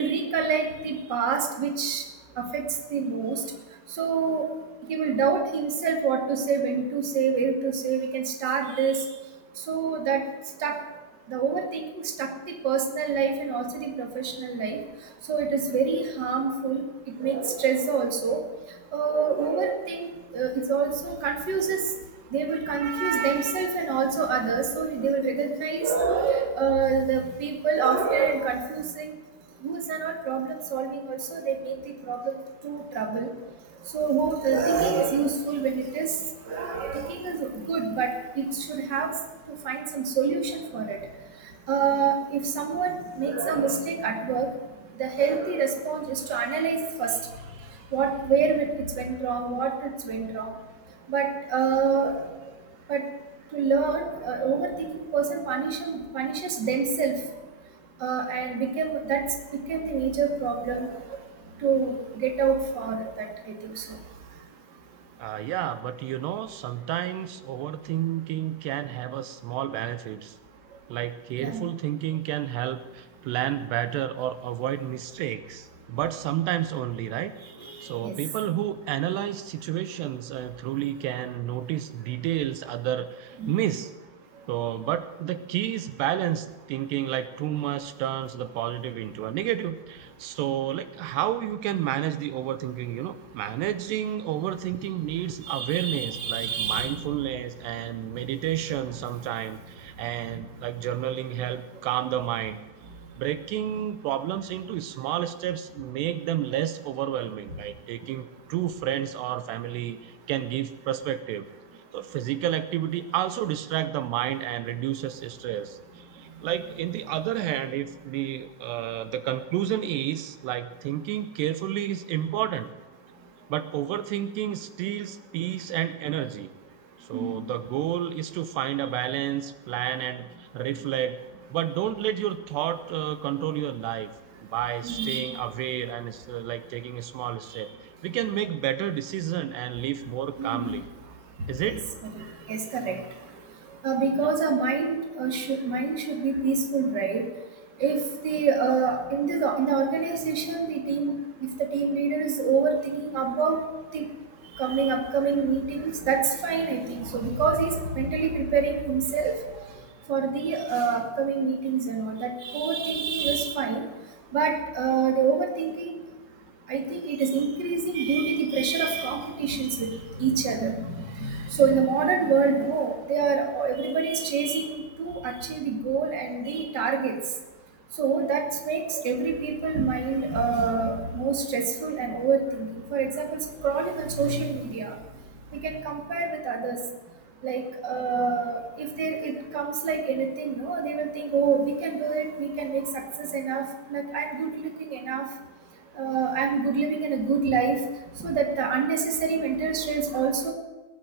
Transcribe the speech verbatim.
recollect the past which affects the most. So he will doubt himself what to say, when to say, where to say, we can start this. So that stuck, the overthinking stuck the personal life and also the professional life. So it is very harmful, it makes stress also. Uh, overthink uh, is also confuses, they will confuse themselves and also others, so they will recognize uh, the people after confusing who are not problem solving also, they make the problem to trouble. So what uh, thinking is useful when it is, thinking is good, but it should have to find some solution for it. Uh, if someone makes a mistake at work, the healthy response is to analyze first what, where it it's went wrong, what it's went wrong. But uh, but to learn, uh, overthinking person punishes punishes themselves, uh, and became that's became the major problem to get out for that. I think so. Uh, yeah, but you know, sometimes overthinking can have a small benefits. Like Yeah. careful thinking can help plan better or avoid mistakes, but sometimes only, right? So Yes. people who analyze situations uh, thoroughly can notice details other miss. So, but the key is balanced thinking, like too much turns the positive into a negative. So, like how you can manage the overthinking, you know, managing overthinking needs awareness, like mindfulness and meditation sometime, and like journaling help calm the mind. Breaking problems into small steps make them less overwhelming, like taking two friends or family can give perspective. So physical activity also distract the mind and reduces stress. Like in the other hand, if the uh, the conclusion is like thinking carefully is important, but overthinking steals peace and energy. So the goal is to find a balance, plan and reflect, but don't let your thought uh, control your life. By staying aware and uh, like taking a small step, we can make better decision and live more calmly. Is it? Yes, correct. Yes, correct. Uh, because our mind uh, should mind should be peaceful, right? If the uh, in the in the organization, the team, if the team leader is overthinking about the coming upcoming meetings, that's fine, I think so, because he's mentally preparing himself for the uh, upcoming meetings and all. That overthinking is fine, but uh, the overthinking, I think it is increasing due to the pressure of competitions with each other. So in the modern world, no, they are everybody is chasing to achieve the goal and the targets. So that makes every people mind uh, more stressful and overthinking. For example, scrolling on social media, we can compare with others. Like uh, if there it comes like anything, no, they will think, oh, we can do it, we can make success enough. Like I'm good looking enough, uh, I'm good living in a good life. So that the unnecessary mental stress also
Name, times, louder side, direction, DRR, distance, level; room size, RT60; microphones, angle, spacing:
voice 1, 0.0-2.0 2.4-2.6 2.9-3.4 4.0-4.4 4.9-9.0 9.7-10.3 10.6-10.8 11.3-11.8 12.2-12.3 12.6-14.8 15.3-16.8 17.2-18.4 18.9-20.1 20.3-21.8 22.3-29.1 29.6-31.7 32.1-32.3 32.6-33.3 33.9-36.1 36.5-39.1 39.6-41.0 41.7-44.5 45.0-47.1 47.9-48.7 49.0-50.5 51.1-52.2 52.9-53.0 53.5-57.2 58.0-59.3 59.7-61.0 61.6-63.3 63.8-63.9 71.4-71.6 77.6-77.7 78.0-78.1 83.4-83.6 95.5-97.0 127.1-127.4 134.8-135.3 140.4-140.7 141.7-141.8 142.5-143.0 143.8-147.2 147.8-151.1 151.7-153.6 153.9-154.0 154.6-159.3 160.1-163.9 164.3-165.9 166.7-169.9 170.2-177.1 178.0-184.9 185.6-186.8 187.4-192.8 193.2-193.6 193.9-195.3 196.0-197.8 198.2-200.5, right 6 dB, 35° right, 3 dB, 2.0 m, -26 dB
voice 2, 65.2-70.4 70.9-77.3 77.8-83.9 84.5-102.6 103.2-111.5 111.9-122.7 123.5-126.5 127.0-131.2 131.5-134.1 134.4-140.9 141.5-141.9 144.2-144.4 178.9-179.0, right 12 dB, 85° right, 12 dB, 2.8 m, -30 dB
20.5 x 7.6 x 7.7 m, 1.2 s
omnidirectional pair, 5.0 m